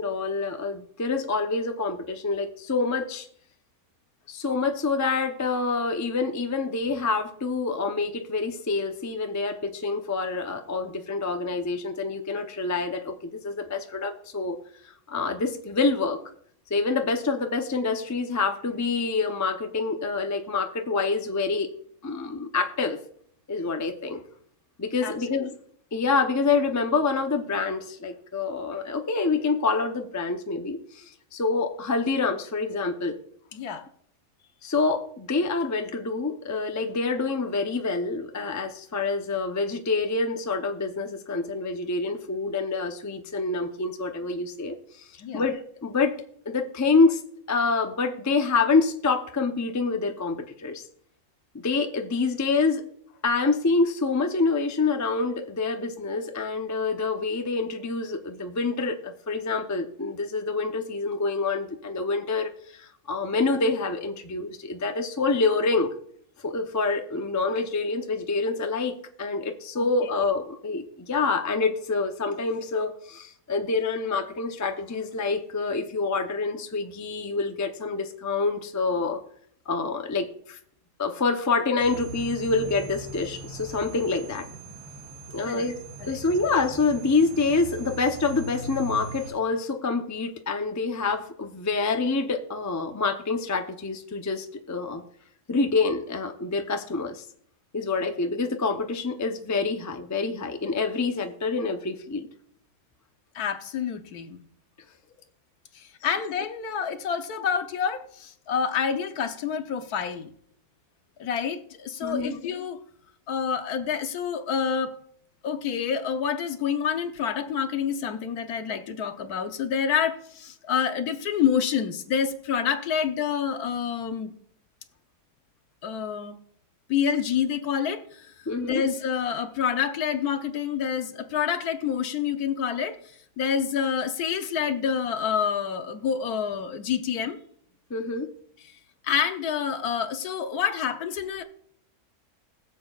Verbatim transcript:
all, uh, there is always a competition, like so much, so much so that uh, even even they have to uh, make it very salesy when they are pitching for uh, all different organizations, and you cannot rely that okay, this is the best product, so uh, this will work. So even the best of the best industries have to be uh, marketing, uh, like market wise, very um, active, is what I think. because because Absolutely. yeah, because I remember one of the brands, like uh, okay, we can call out the brands maybe. So Haldirams, for example, Yeah. so they are well to do, uh, like they are doing very well uh, as far as uh, vegetarian sort of business is concerned, vegetarian food and uh, sweets and namkeens, whatever you say. Yeah. But but the things, uh, but they haven't stopped competing with their competitors. They these days, I am seeing so much innovation around their business, and uh, the way they introduce the winter, uh, for example, this is the winter season going on, and the winter uh, menu they have introduced that is so luring for, for non-vegetarians, vegetarians alike, and it's so Okay. uh, yeah, and it's uh, sometimes uh, uh, they run marketing strategies like uh, if you order in Swiggy you will get some discounts, uh, uh, like uh, for forty-nine rupees you will get this dish, so something like that. uh, Correct. so Correct. yeah, so these days the best of the best in the markets also compete, and they have varied uh, marketing strategies to just uh, retain uh, their customers, is what I feel, because the competition is very high, very high in every sector, in every field. Absolutely. And then uh, it's also about your uh, ideal customer profile, right? So if Mhm. you uh, that, so uh, okay, uh, what is going on in product marketing is something that I'd like to talk about. So there are uh, different motions. There's product led uh, um, uh, P L G, they call it. Mhm. There's uh, a product led marketing. There's a product led motion, you can call it. There's uh, sales led uh, uh, go, uh, G T M. Mhm. And uh, uh, so what happens in a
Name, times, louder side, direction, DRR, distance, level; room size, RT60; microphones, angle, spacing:
voice 1, 0.0-3.3 4.3-14.6 15.1-16.2 16.7-21.7 22.0-23.0 23.5-24.2 24.8-25.5 25.9-33.2 34.6-45.1 45.3-46.1 46.5-47.2 47.5-50.9 51.5-52.8 53.2-65.9 66.4-68.9 69.2-79.2 79.7-80.6 81.0-84.5 85.3-85.8 86.1-95.0 95.5-97.2 97.7-102.3 112.0-112.4 128.5-128.8 137.9-138.3, left 4 dB, 25° left, 5 dB, 0.3 m, -27 dB
voice 2, 25.0-25.5 33.5-33.9 45.2-45.5 69.8-69.9 85.5-85.7 86.0-86.2 103.3-104.5 105.7-110.3 111.2-112.8 113.3-115.0 115.4-124.3 125.8-126.4 126.9-128.3 128.6-133.0 133.4-137.4 139.0-141.4, left 7 dB, 75° left, 8 dB, 1.3 m, -28 dB
sound 1, 81.8-89.3, right 3 dB, 85° right, 5.2 m, -40 dB
21.0 x 7.3 x 2.4 m, 0.64 s
omnidirectional pair, 1.7 m